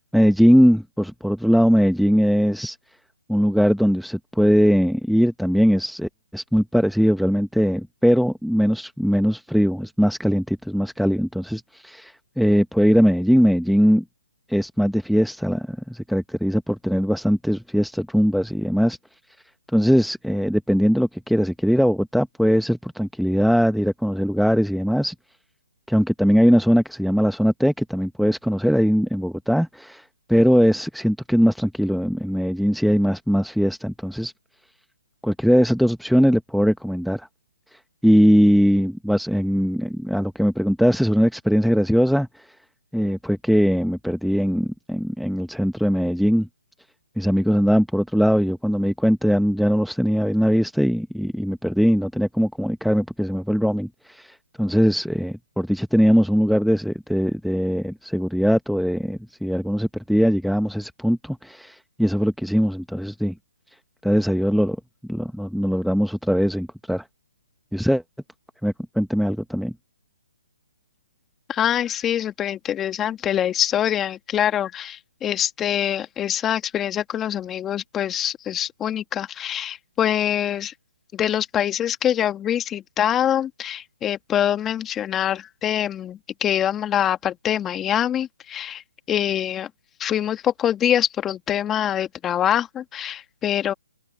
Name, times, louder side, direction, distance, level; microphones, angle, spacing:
voice 1, 0.1-2.8 3.3-14.0 14.5-19.0 19.7-25.1 25.9-34.3 35.2-37.3 37.7-42.5 42.9-46.5 47.2-63.3 64.0-64.8 65.1-67.1 67.7-68.0 68.6-69.7, equal, ahead, 0.9 m, -20 dB
voice 2, 71.5-80.7 81.1-88.8 89.1-89.7 90.0-93.7, left 10 dB, 15° left, 1.9 m, -24 dB
hypercardioid pair, 145°, 0 cm